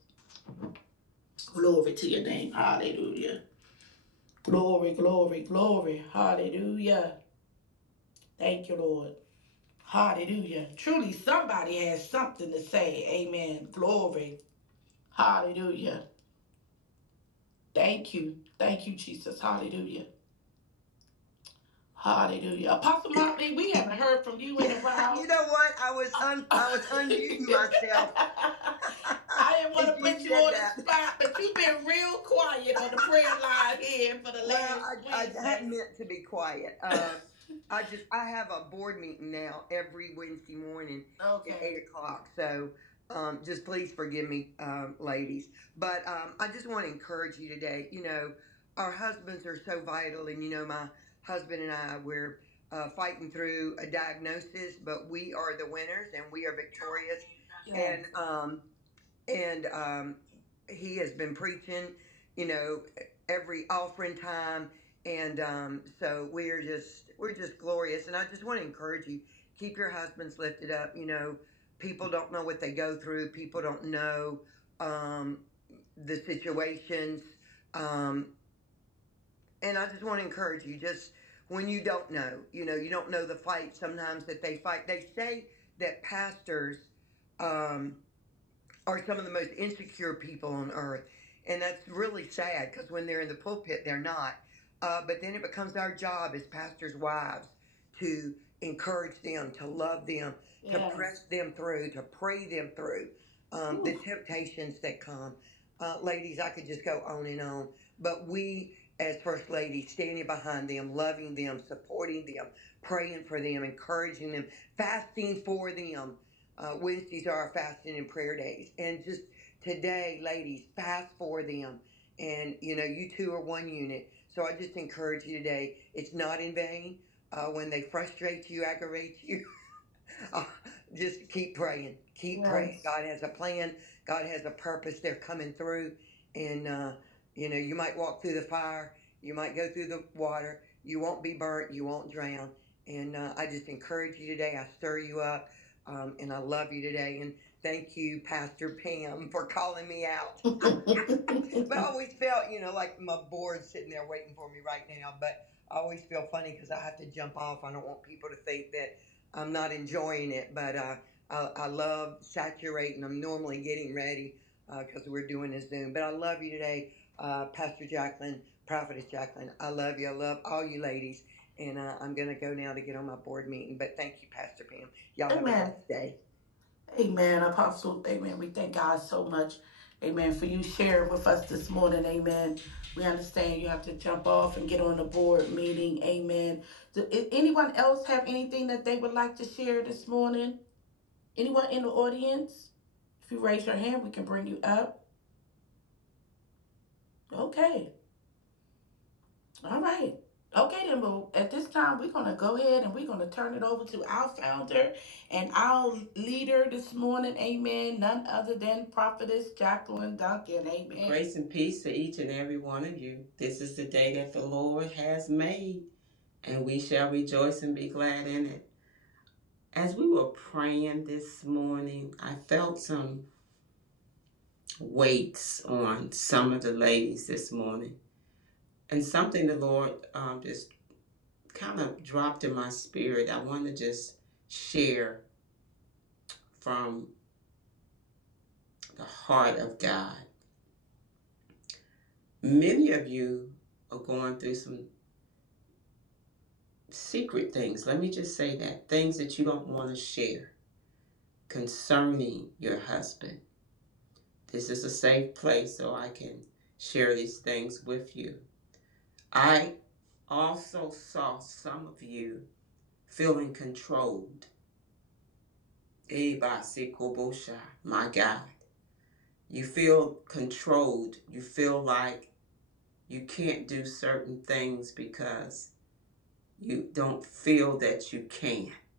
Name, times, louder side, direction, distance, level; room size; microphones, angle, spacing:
voice 1, 1.4-3.4 4.4-7.1 8.4-9.1 9.8-14.3 15.1-16.0 17.7-18.3 18.6-20.1 22.0-25.2 26.1-26.2 26.5-26.8 27.1-27.2 27.5-28.8 29.4-35.6 36.9-37.2 41.2-41.7 57.7-57.9 100.6-101.0 103.7-103.9 132.3-132.7 150.4-151.8 175.3-175.7 176.9-190.6 191.4-192.6 193.3-194.9 197.3-197.9 199.6-200.2 200.5-211.2, left 4 dB, 85° left, 0.6 m, -29 dB
voice 2, 24.6-28.1 28.8-29.5 29.8-30.7 31.0-31.1 32.8-33.7 34.4-37.2 37.7-41.0 41.5-48.5 48.8-52.3 52.7-58.6 59.3-60.4 60.7-71.4 71.8-74.4 74.8-75.4 75.7-78.3 79.6-85.5 85.8-86.8 87.4-88.0 88.9-97.5 97.9-98.3 98.6-103.1 103.5-105.5 105.8-116.2 116.6-121.8 122.2-126.9 127.3-129.8 130.1-138.9 139.2-142.5 142.9-151.0 151.7-155.4 155.7-158.9 159.3-161.0 161.3-164.3 164.7-168.4 168.7-176.1, left 1 dB, 15° left, 0.4 m, -36 dB
sound 1, 180.2-185.8, right 1 dB, 50° left, 1.1 m, -46 dB
voice 3, 211.0-215.8 216.4-218.6 219.7-223.2 224.8-228.0 228.9-230.6 231.5-234.1 234.5-235.1 236.7-237.1 239.0-240.2 242.4-243.5 243.9-244.9 246.9-250.4 251.5-253.3 254.5-256.4 256.8-258.3 259.3-259.7 260.3-262.4 263.2-264.2 266.1-268.4 269.5-272.1 273.1-275.6 276.6-278.8, right 2 dB, 75° right, 0.7 m, -30 dB
3.9 x 2.3 x 2.5 m
head